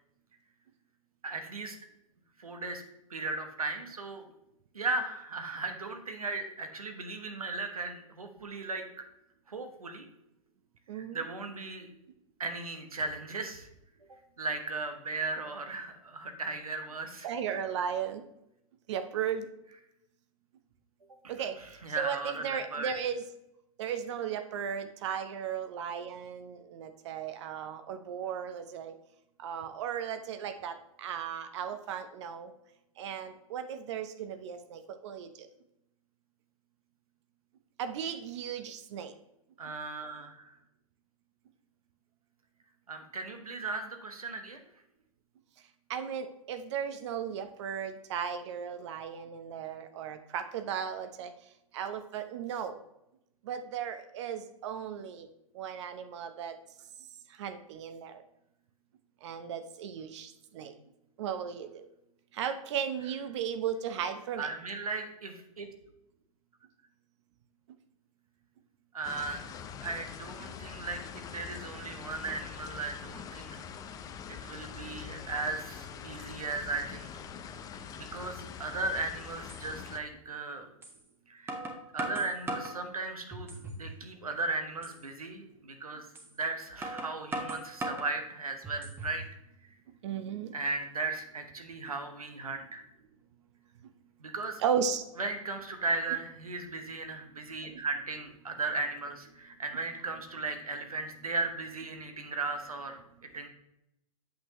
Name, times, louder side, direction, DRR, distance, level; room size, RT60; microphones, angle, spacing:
voice 1, 1.2-1.8 2.4-2.8 3.1-4.2 4.7-9.1 9.5-10.1 10.9-11.9 12.4-13.7 14.4-17.3 21.4-22.9 39.6-40.6 42.9-44.6 64.4-65.7 68.9-73.6 74.3-77.1 77.7-80.7 81.3-81.5 81.9-86.1 86.3-89.2 90.5-92.8 94.2-94.6 95.2-103.5, right 3 dB, 85° right, 6 dB, 1.3 m, -36 dB
voice 2, 10.9-11.2 17.2-18.2 18.9-19.5 21.3-21.6 22.0-23.2 23.8-29.0 29.4-32.5 33.0-35.5 37.8-39.1 45.9-51.3 51.7-52.8 53.4-55.3 55.5-56.6 57.4-58.2 59.2-60.7 61.2-61.9 62.3-64.5 90.0-90.5 94.6-95.0 97.7-97.8, right 8 dB, 55° right, 9 dB, 0.9 m, -36 dB
sound 1, 69.0-80.0, left 7 dB, 20° left, 0.5 m, -44 dB
sound 2, 79.5-79.6 80.8-81.0 81.5-82.8 83.3-83.8 84.2-84.3 84.8-85.0 86.1-86.3 86.8-88.1 88.6-89.2, right 1 dB, 10° right, 1.1 m, -38 dB
8.3 x 6.3 x 3.1 m, 0.84 s
hypercardioid pair, 110°, 18 cm